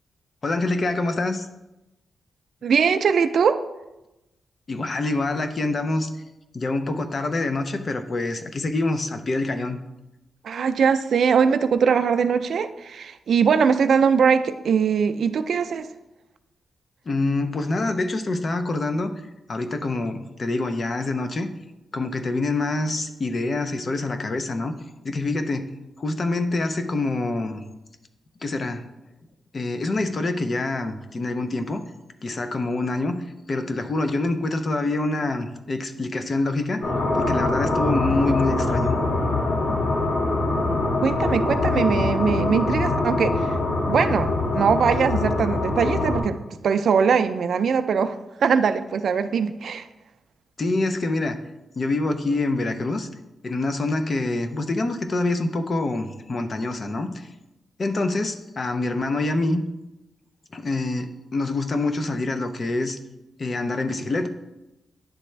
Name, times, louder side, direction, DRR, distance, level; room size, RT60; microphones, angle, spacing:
voice 1, 0.4-1.5 4.7-6.1 6.5-9.8 17.1-19.1 19.5-21.5 21.9-24.8 25.0-25.7 26.0-27.6 28.4-28.8 29.5-31.8 32.2-36.8 37.1-38.9 50.6-51.4 51.8-53.1 53.4-57.3 57.8-59.6 60.5-63.0 63.4-64.3, left 2 dB, 35° left, 8 dB, 0.4 m, -26 dB
voice 2, 2.6-3.6 10.4-15.9 41.0-43.5 43.9-46.4 46.6-48.1 48.4-49.9, right 6 dB, 55° right, 10 dB, 0.3 m, -21 dB
sound 1, 36.8-46.2, left 2 dB, 85° left, 1.9 m, -23 dB
10.0 x 3.4 x 3.1 m, 0.98 s
wide cardioid pair, 180°, 0 cm